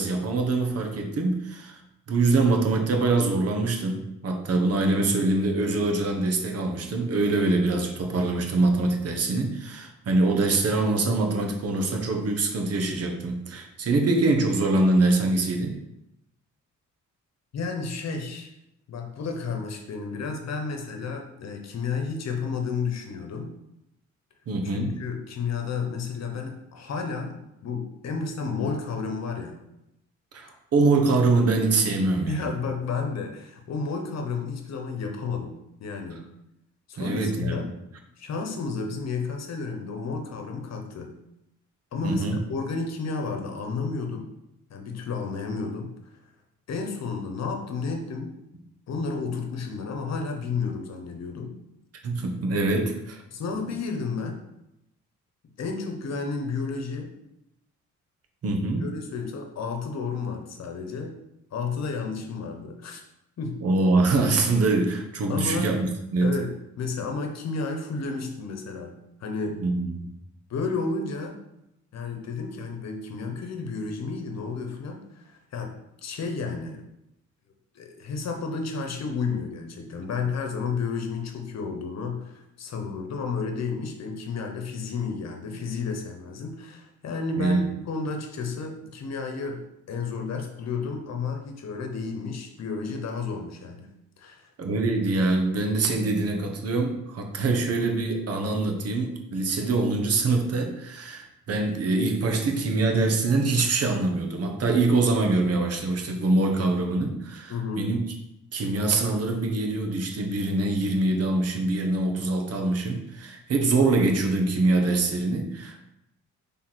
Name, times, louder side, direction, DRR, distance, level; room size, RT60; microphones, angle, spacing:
voice 1, 0.0-1.8 2.1-15.8 24.5-25.0 30.3-32.5 37.0-37.7 42.0-42.4 52.0-53.2 53.5-53.6 58.4-58.8 63.6-66.3 69.6-70.1 87.4-87.6 94.6-108.0 108.5-115.8, right 3 dB, 55° right, 3 dB, 1.2 m, -24 dB
voice 2, 17.5-18.5 18.9-23.5 24.6-29.6 32.3-36.3 36.9-37.7 38.2-41.1 41.9-44.3 44.7-45.9 46.7-48.3 48.9-51.5 53.3-54.4 55.6-57.1 58.8-61.1 61.5-63.0 63.4-63.6 65.3-65.7 66.2-69.6 70.5-71.4 71.9-75.7 76.0-76.8 77.7-89.6 89.9-93.9 94.2-94.5 107.5-107.9, left 4 dB, 60° left, 4 dB, 1.1 m, -32 dB
6.0 x 3.6 x 4.5 m, 0.84 s
cardioid pair, 90°, 30 cm